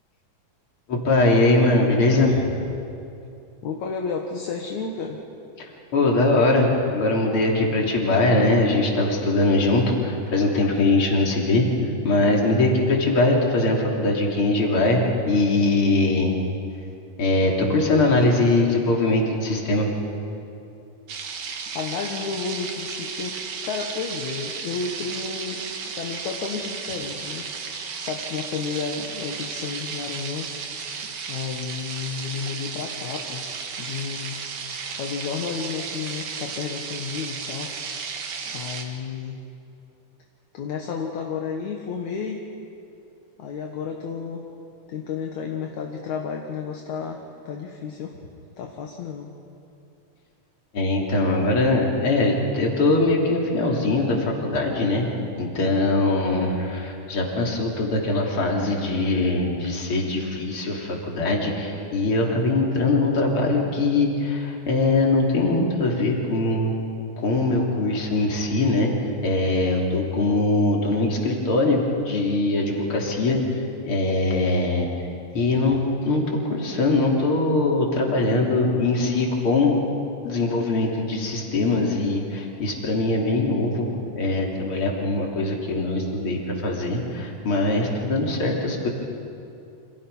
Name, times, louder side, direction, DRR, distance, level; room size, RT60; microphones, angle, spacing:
voice 1, 0.9-2.5 5.6-11.7 12.0-16.3 17.2-19.9 50.7-55.1 55.4-66.7 67.2-68.9 69.2-75.1 75.3-79.7 80.2-83.9 84.2-88.9, left 2 dB, 40° left, -1 dB, 3.9 m, -22 dB
voice 2, 3.6-5.2 21.7-25.6 25.9-27.5 28.0-30.5 31.3-33.4 33.8-34.4 35.0-37.7 38.5-39.4 40.5-42.4 43.4-44.5 44.9-48.1 48.6-49.3, left 5 dB, 65° left, 1 dB, 2.7 m, -31 dB
sound 1, 21.1-38.8, right 5 dB, 85° right, 3.5 m, -34 dB
29.5 x 27.0 x 5.5 m, 2.6 s
omnidirectional pair, 3.8 m